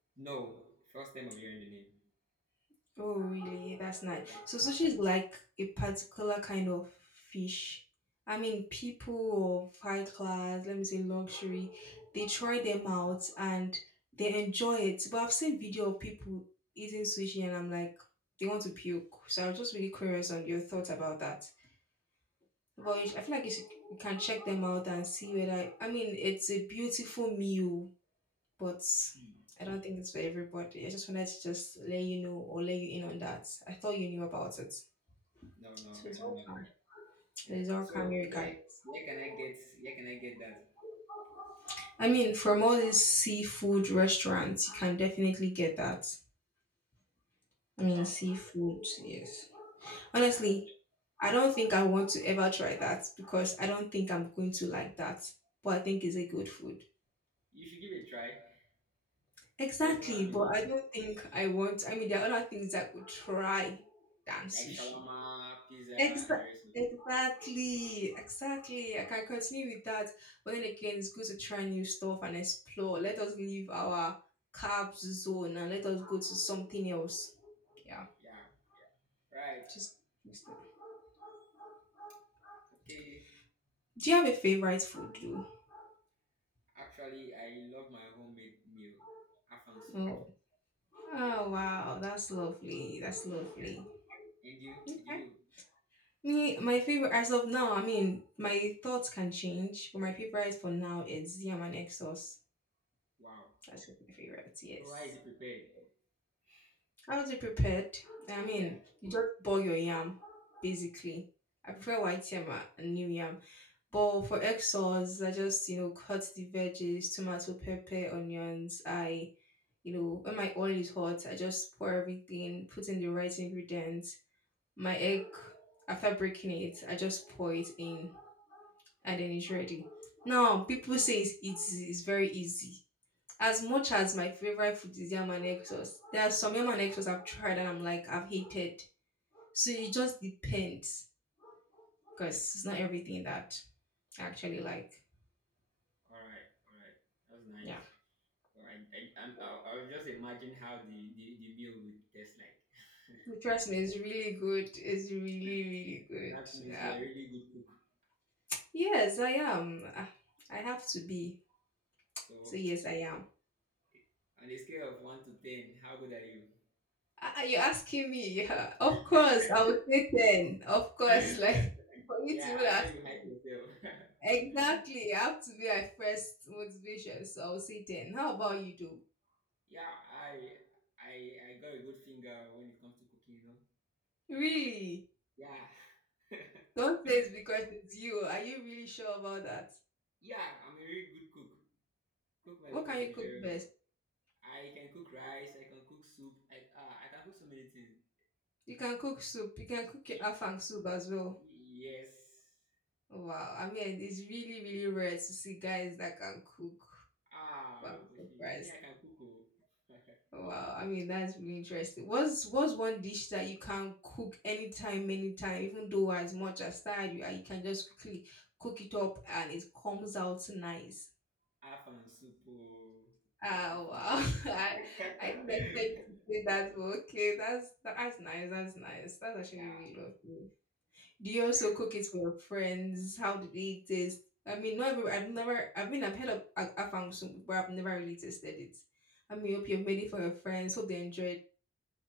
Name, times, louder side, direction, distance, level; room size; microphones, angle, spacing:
voice 1, 0.2-2.0 4.2-4.4 29.1-29.4 35.6-36.5 37.5-40.7 47.9-48.2 50.2-50.6 57.5-58.7 59.8-60.5 64.3-66.7 75.4-75.6 78.2-78.5 79.3-79.9 82.9-83.4 86.7-89.1 89.5-90.0 93.5-93.7 94.4-95.4 103.2-103.6 104.8-105.9 106.5-106.7 108.5-108.8 146.0-146.9 147.3-147.8 148.5-153.3 155.4-155.7 156.3-157.8 162.3-162.7 164.4-166.6 168.8-169.8 171.1-171.6 171.9-172.0 172.3-174.2 174.5-174.8 179.7-183.6 185.4-186.0 186.3-186.7 187.0-187.3 190.2-191.6 192.5-193.7 194.4-198.0 200.1-200.2 201.4-202.4 207.3-209.6 209.9-210.2 221.6-223.2 223.5-226.0 229.5-229.9 231.5-231.7, right 1 dB, 45° right, 2.6 m, -48 dB
voice 2, 3.0-5.2 5.6-6.8 7.3-7.8 8.3-13.7 14.2-16.4 16.8-17.9 18.4-21.4 22.8-27.9 28.6-29.1 29.6-34.8 36.0-36.6 36.9-37.1 37.5-38.5 40.8-46.1 47.8-50.6 51.2-55.3 55.6-56.8 59.6-64.0 64.3-64.9 66.0-66.4 66.7-74.1 74.5-77.3 77.8-78.0 79.8-79.9 80.2-82.6 84.0-85.9 89.0-89.2 89.7-90.2 90.9-94.3 94.7-95.2 96.2-102.3 103.7-103.9 104.2-104.4 104.6-104.8 107.1-108.8 109.0-111.2 111.6-119.3 119.8-124.1 124.8-128.7 129.0-132.8 133.4-138.7 139.3-141.0 141.4-141.5 142.1-143.6 144.2-144.8 147.6-147.8 153.3-156.3 156.7-156.9 158.7-160.1 160.5-161.3 162.5-163.2 167.2-171.7 172.1-173.2 174.2-179.0 184.3-185.0 186.8-189.6 192.7-193.6 198.7-201.4 203.1-206.7 207.8-208.7 210.3-220.9 223.4-224.8 225.2-226.0 226.3-230.5 231.0-234.1 234.5-238.7 239.3-241.3, equal, 10° left, 3.9 m, -35 dB
8.8 x 4.9 x 3.0 m
head